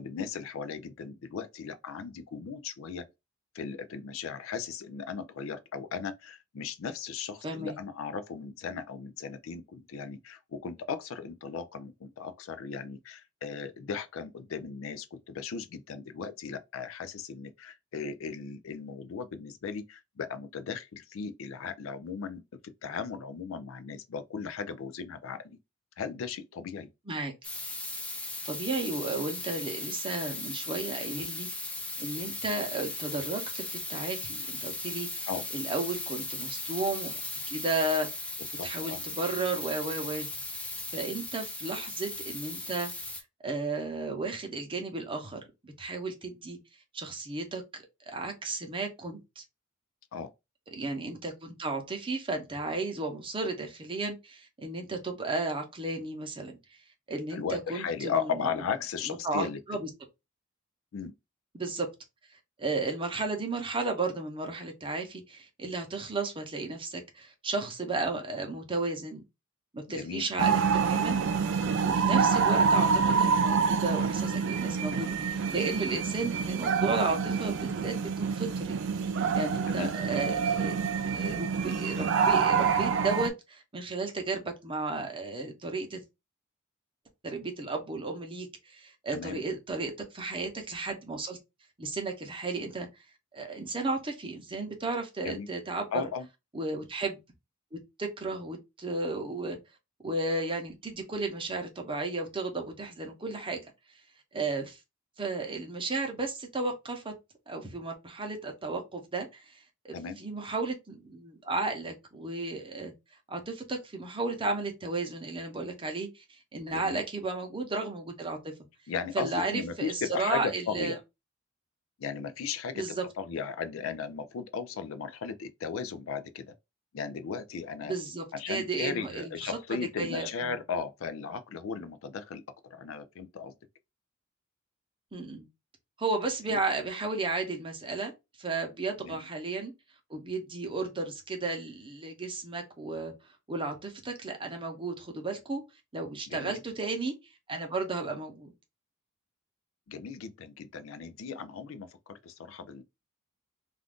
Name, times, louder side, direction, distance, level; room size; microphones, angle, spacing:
voice 1, 0.0-3.0 3.5-25.6 26.0-26.9 35.3-35.5 38.6-39.0 50.1-50.3 57.3-59.6 60.9-61.1 69.9-70.2 79.7-79.9 89.1-89.4 95.2-95.5 95.9-96.3 109.9-110.2 116.7-117.0 118.9-121.0 122.0-126.5 126.9-127.9 128.3-133.5 136.5-136.6 139.0-139.3 146.3-146.6 149.9-152.8, left 6 dB, 70° left, 0.4 m, -36 dB
voice 2, 7.4-7.8 27.1-27.3 28.2-31.5 32.0-35.3 35.5-37.1 37.5-38.3 38.6-40.3 40.9-42.9 43.4-46.6 46.9-49.4 50.7-56.6 57.1-58.4 59.1-59.9 61.5-61.9 62.6-69.2 69.7-71.2 71.8-78.8 79.3-80.8 81.1-86.0 87.2-91.4 91.8-92.9 93.3-95.9 96.5-97.2 97.7-99.6 100.0-103.6 104.3-104.8 105.2-107.1 107.5-109.4 109.8-112.9 113.3-118.5 119.1-121.0 122.7-123.0 127.8-130.5 135.1-135.5 136.0-138.1 138.4-139.7 140.1-143.1 143.5-145.6 145.9-147.1 147.5-148.5, right 3 dB, 25° right, 0.7 m, -34 dB
sound 1, 27.4-43.2, left 2 dB, 5° left, 0.4 m, -37 dB
sound 2, 70.4-83.3, right 5 dB, 60° right, 0.4 m, -27 dB
2.5 x 2.5 x 3.4 m
head